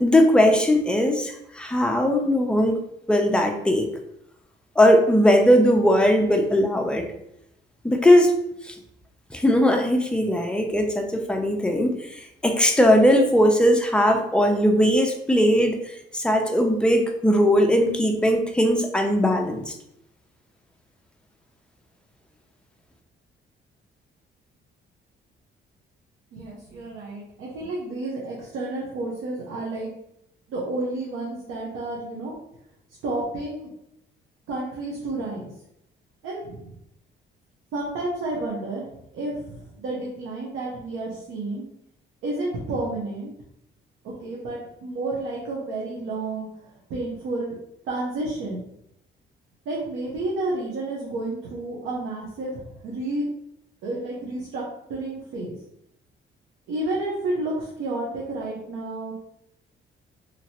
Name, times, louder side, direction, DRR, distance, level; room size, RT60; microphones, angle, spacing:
voice 1, 0.0-2.8 3.1-3.9 4.8-7.1 7.8-8.4 8.6-8.7 9.3-19.7, equal, 5° left, 3 dB, 0.5 m, -19 dB
voice 2, 26.3-29.9 30.5-32.3 33.0-33.7 34.5-35.5 36.2-36.7 37.7-38.9 39.1-41.6 42.2-43.3 44.0-47.6 47.8-48.6 49.7-53.3 53.8-54.6 54.9-55.5 56.7-59.3, right 2 dB, 90° right, -4 dB, 0.8 m, -31 dB
2.9 x 2.8 x 2.8 m, 0.78 s
cardioid pair, 90°, 20 cm